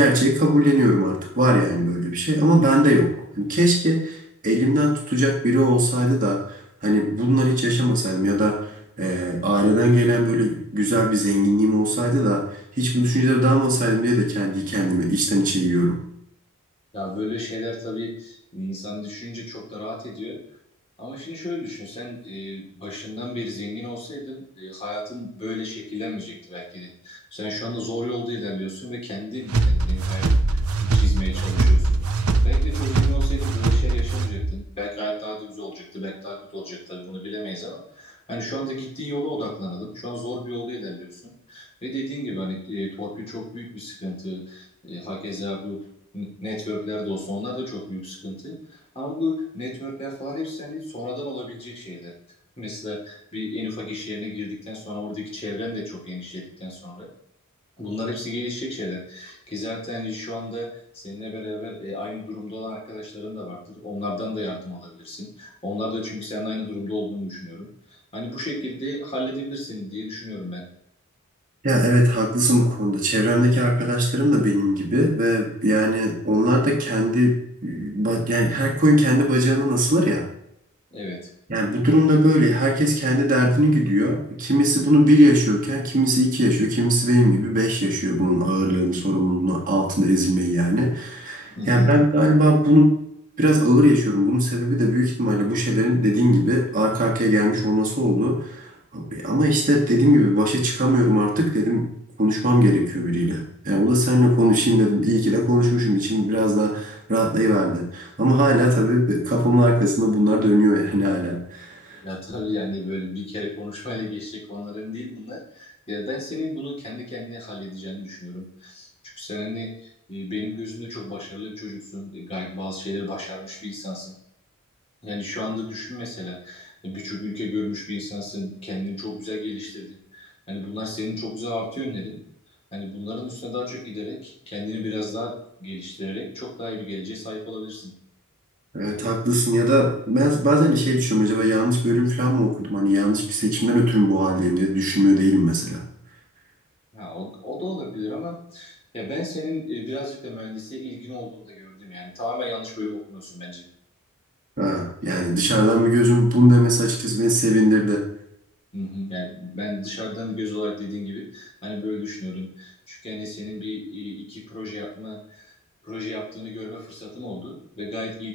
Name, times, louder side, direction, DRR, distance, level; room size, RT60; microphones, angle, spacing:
voice 1, 0.0-3.1 3.4-16.0 71.6-77.4 77.6-80.3 81.5-92.9 93.4-101.9 102.2-112.0 138.7-145.8 154.6-158.0, equal, 40° right, -1 dB, 1.5 m, -19 dB
voice 2, 16.9-20.4 21.0-30.3 30.8-32.0 32.4-45.8 46.1-52.1 52.6-57.1 57.8-60.7 60.9-70.7 80.9-81.3 91.6-92.0 112.0-118.9 119.2-119.7 120.1-124.2 125.0-132.2 132.7-135.3 135.6-137.9 146.9-153.7 158.7-165.5 165.8-168.3, left 1 dB, 25° left, -2 dB, 2.6 m, -33 dB
sound 1, 29.5-34.6, right 2 dB, 75° right, 0.7 m, -20 dB
9.0 x 6.1 x 3.0 m, 0.75 s
head